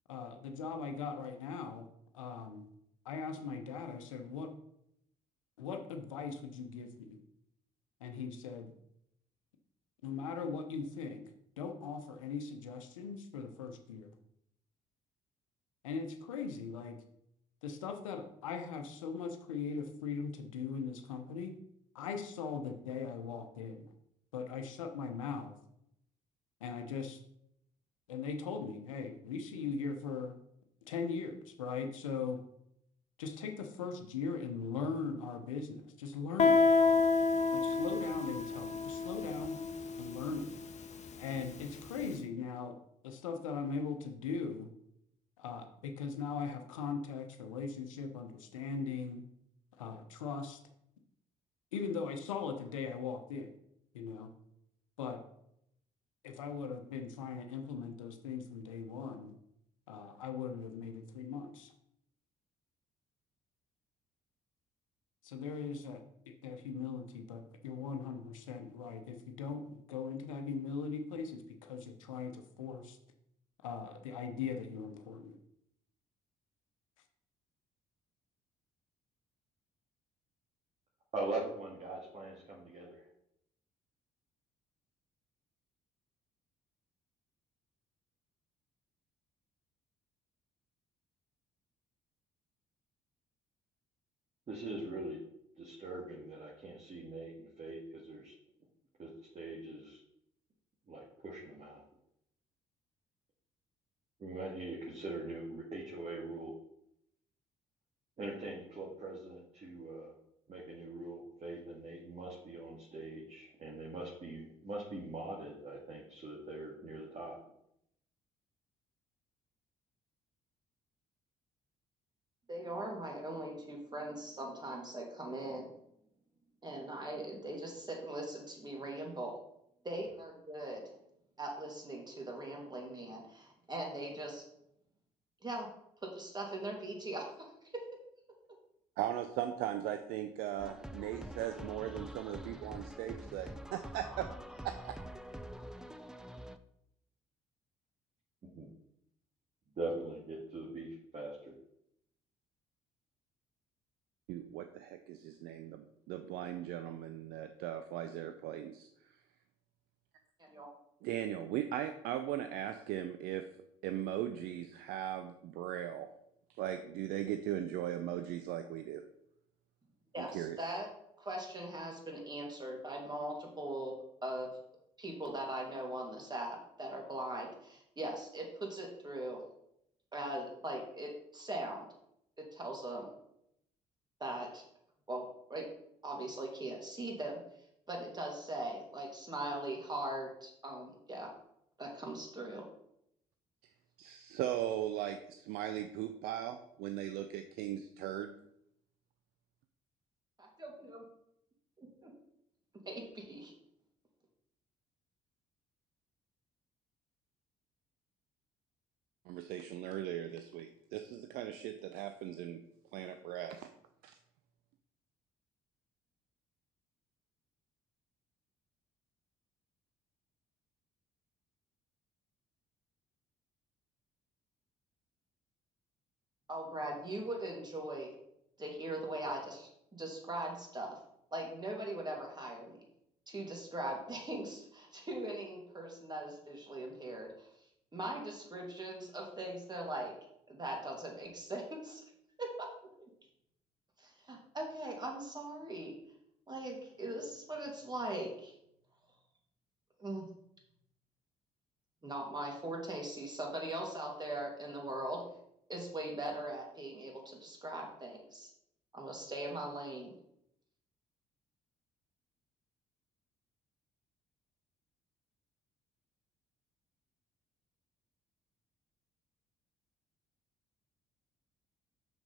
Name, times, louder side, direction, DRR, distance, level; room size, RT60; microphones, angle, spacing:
voice 1, 0.1-1.9 2.1-2.7 3.0-4.5 5.6-7.2 8.0-8.7 10.0-11.3 11.6-14.1 15.8-17.0 17.6-21.5 21.9-23.9 24.3-25.6 26.6-27.2 28.1-30.3 30.8-32.4 33.2-36.6 37.5-39.6 40.0-40.5 41.2-42.8 43.0-44.7 45.4-49.2 49.8-50.6 51.7-53.5 53.9-54.3 55.0-55.2 56.2-59.3 59.9-61.7 65.2-73.0 73.6-75.4, left 5 dB, 90° left, 6 dB, 0.8 m, -40 dB
Guitar, 36.4-41.8, left 4 dB, 45° left, 0.8 m, -30 dB
voice 2, 81.1-83.0 94.5-95.2 95.6-98.3 99.0-100.0 100.9-101.8 104.2-106.6 108.2-110.1 110.5-117.4 148.6-148.7 149.8-151.5, right 2 dB, 45° right, -2 dB, 1.9 m, -42 dB
voice 3, 122.5-125.7 126.6-129.3 129.8-130.8 131.4-134.4 135.4-135.7 136.0-137.5 137.7-137.8 160.4-160.7 170.1-170.9 171.2-173.9 174.2-174.5 175.0-179.4 180.1-181.8 182.4-183.1 184.2-184.6 185.1-185.7 186.0-187.4 187.9-191.3 191.8-192.6 200.4-201.0 201.8-202.1 202.9-203.5 226.5-228.1 228.6-231.0 231.3-232.8 233.3-237.5 237.9-240.1 240.5-242.0 242.4-242.7 244.0-245.9 246.5-248.5 250.0-250.3 252.0-255.2 255.7-258.5 258.9-260.1, right 1 dB, 25° right, 0 dB, 2.7 m, -41 dB
voice 4, 139.0-145.0 154.3-158.9 161.0-163.5 163.8-166.1 166.5-169.0 170.2-170.6 194.0-198.3 209.3-212.6 212.9-213.7 214.0-214.2, right 12 dB, 70° right, 9 dB, 0.5 m, -38 dB
sound 1, 140.6-146.6, right 1 dB, 5° right, 0.6 m, -46 dB
6.1 x 5.2 x 5.4 m, 0.74 s
hypercardioid pair, 55°, 16 cm